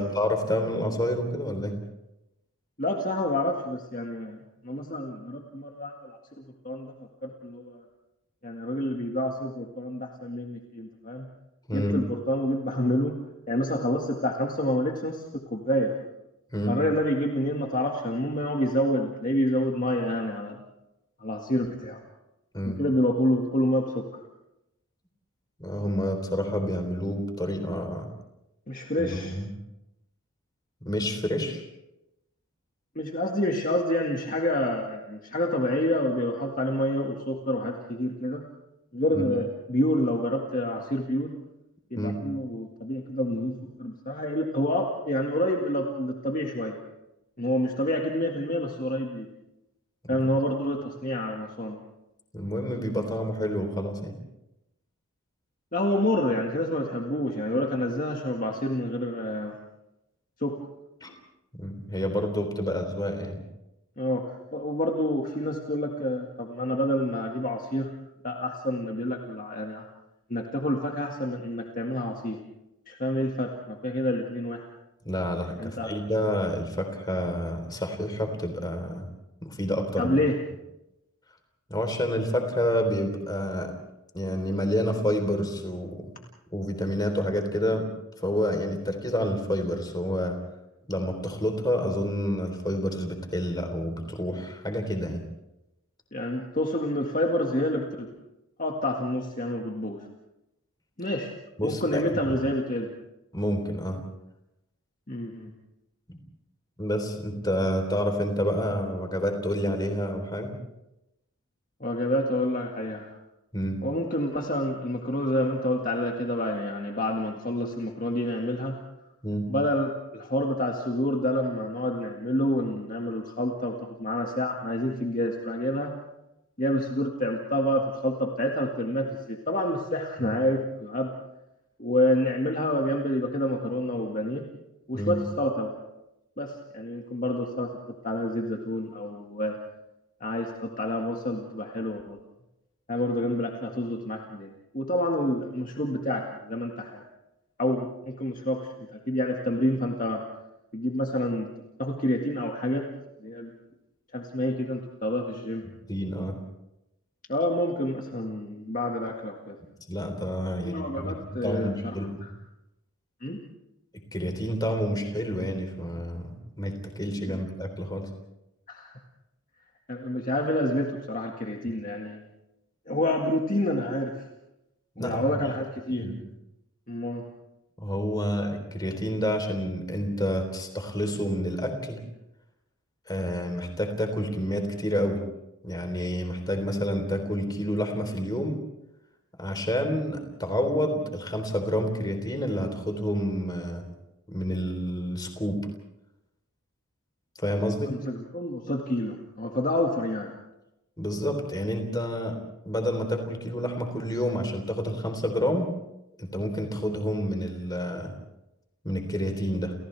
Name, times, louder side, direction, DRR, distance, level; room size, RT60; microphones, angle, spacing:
voice 1, 0.0-1.7 11.7-11.9 16.5-16.7 22.5-22.8 25.6-28.1 29.0-29.5 30.8-31.6 39.1-39.3 42.0-42.2 50.0-50.2 52.3-54.2 61.0-61.1 61.5-63.4 75.0-79.1 79.4-80.1 81.7-83.7 84.1-86.1 86.5-87.9 88.2-90.4 90.9-95.2 101.6-102.0 103.3-104.0 106.1-106.2 106.8-110.5 113.5-113.8 119.2-119.5 134.9-135.1 155.9-156.4 159.9-161.1 161.4-162.3 164.1-168.1 175.0-175.3 175.9-176.1 177.8-182.0 183.1-185.2 185.6-188.6 189.4-193.8 194.3-195.6 197.4-197.9 201.0-202.4 202.7-205.7 206.2-208.1 208.8-209.7, equal, 20° left, 5 dB, 3.8 m, -29 dB
voice 2, 2.8-4.4 4.6-6.2 6.6-6.9 7.2-7.8 8.4-11.3 11.7-13.2 13.5-15.9 16.7-20.6 21.2-22.0 22.7-24.2 28.7-29.4 33.0-38.4 38.9-41.3 41.9-46.8 47.4-49.3 50.1-51.8 55.7-59.6 60.4-60.6 64.0-67.9 68.2-69.9 70.3-72.4 72.9-74.6 75.6-75.9 80.0-80.4 96.1-98.1 98.6-100.0 101.0-101.3 101.6-102.9 105.1-105.5 111.8-113.1 113.8-118.8 119.5-125.9 126.6-131.1 131.8-134.5 134.9-135.7 136.4-137.8 138.0-139.6 140.2-142.2 142.9-147.0 147.6-150.2 150.7-151.5 151.8-152.9 153.2-153.5 154.1-155.6 157.3-159.6 160.6-162.3 163.2-163.4 167.3-167.4 168.7-169.0 169.9-172.2 172.9-174.2 175.0-176.1 176.9-177.3 197.9-200.3, left 1 dB, 35° left, 1 dB, 1.9 m, -28 dB
30.0 x 30.0 x 3.5 m, 0.89 s
head